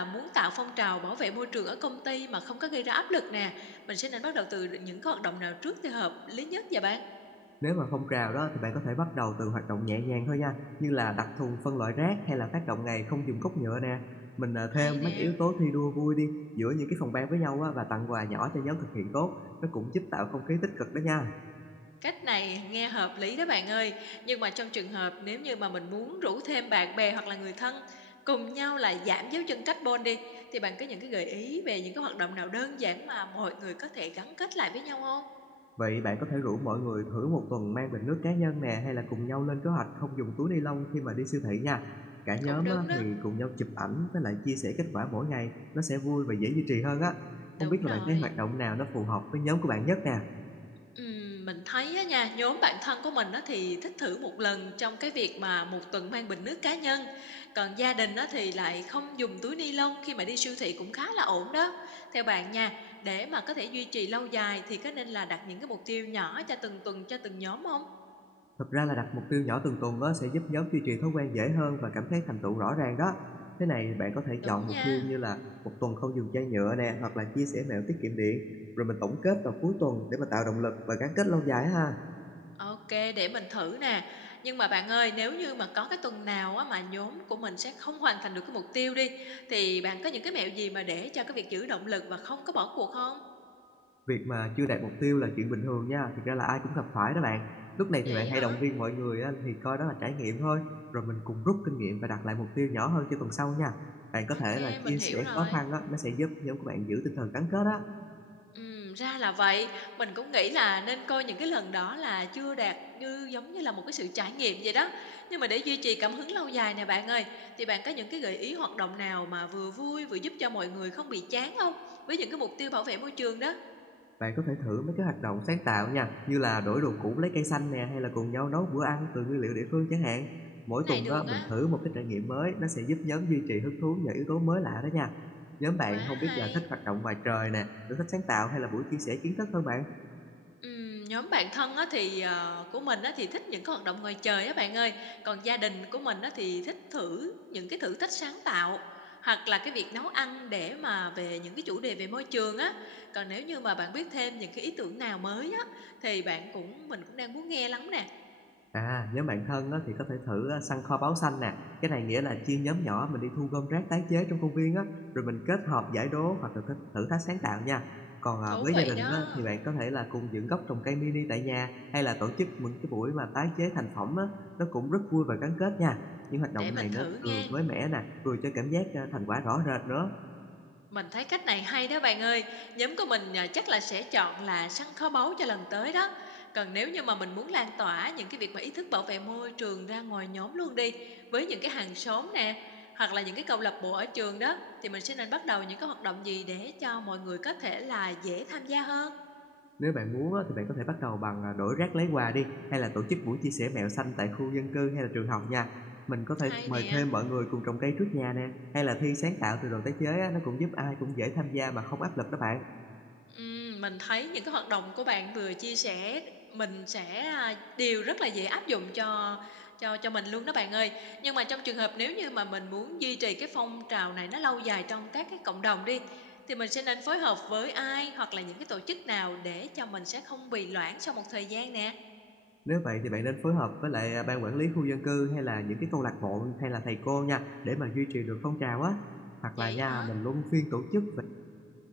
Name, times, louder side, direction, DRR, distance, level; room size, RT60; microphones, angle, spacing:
voice 1, 0.0-7.0 14.8-15.3 22.0-35.3 42.5-43.0 47.6-48.3 51.0-67.9 74.4-75.1 82.6-93.2 98.0-98.6 104.3-105.6 108.5-121.8 122.1-123.6 130.9-131.5 135.9-136.6 140.6-158.1 168.5-169.4 176.6-177.6 180.9-199.1 206.4-207.1 213.3-216.2 216.5-231.9 239.5-240.1, left 5 dB, 70° left, 14 dB, 0.6 m, -32 dB
voice 2, 7.6-14.0 14.4-21.3 35.8-41.9 42.3-47.2 47.6-50.3 68.6-73.2 73.6-75.4 75.6-78.4 78.8-82.0 94.1-103.8 104.1-107.9 124.2-130.3 130.7-135.1 135.6-139.9 158.7-167.9 168.2-176.0 176.3-180.1 199.8-205.7 206.1-212.7 232.7-239.1 239.4-241.2, left 1 dB, 15° left, 11 dB, 0.6 m, -31 dB
27.5 x 18.0 x 6.4 m, 2.4 s
head